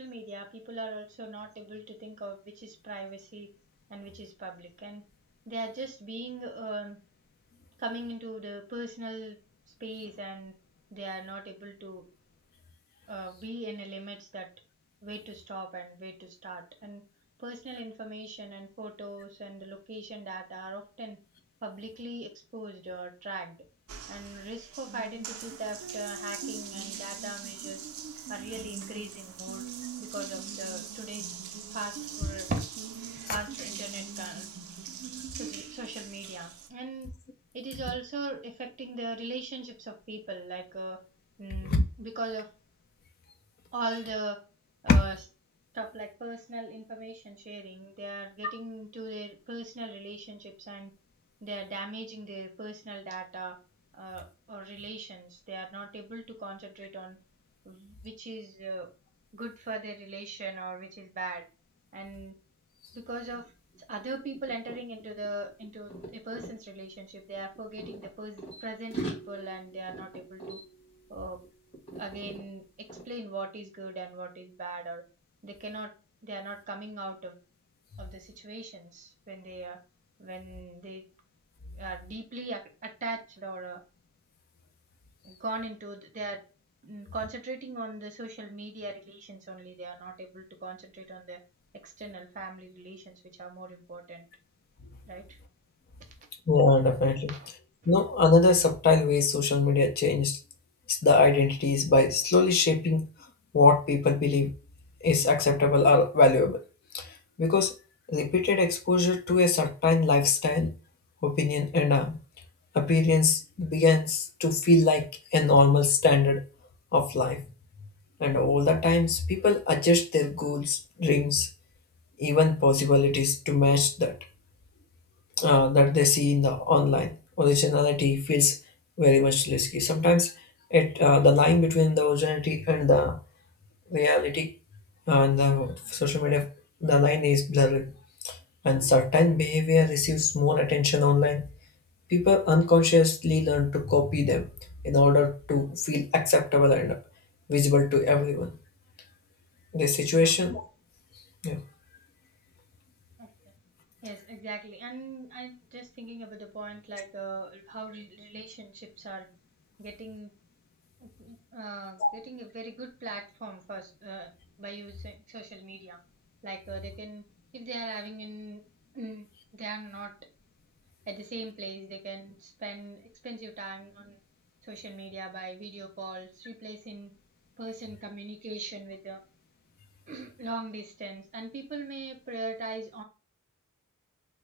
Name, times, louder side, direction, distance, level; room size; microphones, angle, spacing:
voice 1, 0.0-3.5 3.9-5.1 5.5-7.0 7.8-9.4 9.8-10.5 10.9-12.0 13.1-14.5 15.0-17.0 17.4-21.2 21.6-23.6 24.1-27.9 28.3-29.6 30.0-32.6 33.3-34.5 35.3-37.1 37.5-41.0 41.4-42.5 43.7-44.4 44.8-45.2 45.7-50.9 51.4-53.6 54.0-57.2 57.6-58.9 59.3-61.4 61.9-62.3 62.9-63.5 63.9-70.6 71.1-71.4 72.0-75.0 75.4-75.9 76.2-77.4 78.0-79.8 80.2-81.0 81.7-83.8 85.2-86.4 86.8-91.4 91.8-94.3 95.1-95.4 97.3-97.5 97.8-97.9 150.1-150.4 153.2-153.3 154.0-159.3 159.8-160.3 161.0-164.3 164.6-166.0 166.4-167.3 167.5-168.6 168.9-169.3 169.5-170.1 171.1-174.2 174.6-177.1 177.6-179.2 180.1-183.0, right 2 dB, 35° right, 0.6 m, -40 dB
Water tap faucet, 23.9-36.7, right 8 dB, 85° right, 0.4 m, -41 dB
Nikon Telezoom working, 63.3-63.5 63.7-66.5 67.3-68.6 68.9-71.5 71.7-72.4 72.9-73.1, right 2 dB, 30° left, 1.5 m, -42 dB
voice 2, 96.5-97.3 97.9-100.4 100.9-103.1 103.5-104.5 105.0-106.6 106.9-107.1 107.4-107.7 108.1-110.7 111.2-112.2 112.7-116.4 116.9-117.4 118.2-121.5 122.2-124.2 125.4-128.6 129.0-130.3 130.7-133.2 133.9-134.5 135.1-136.5 136.8-137.9 138.2-138.4 138.6-141.4 142.1-144.5 144.8-147.0 147.5-148.5 149.7-150.6 151.4-151.6 162.0-162.1, left 3 dB, 45° left, 0.4 m, -23 dB
3.4 x 2.0 x 3.1 m
head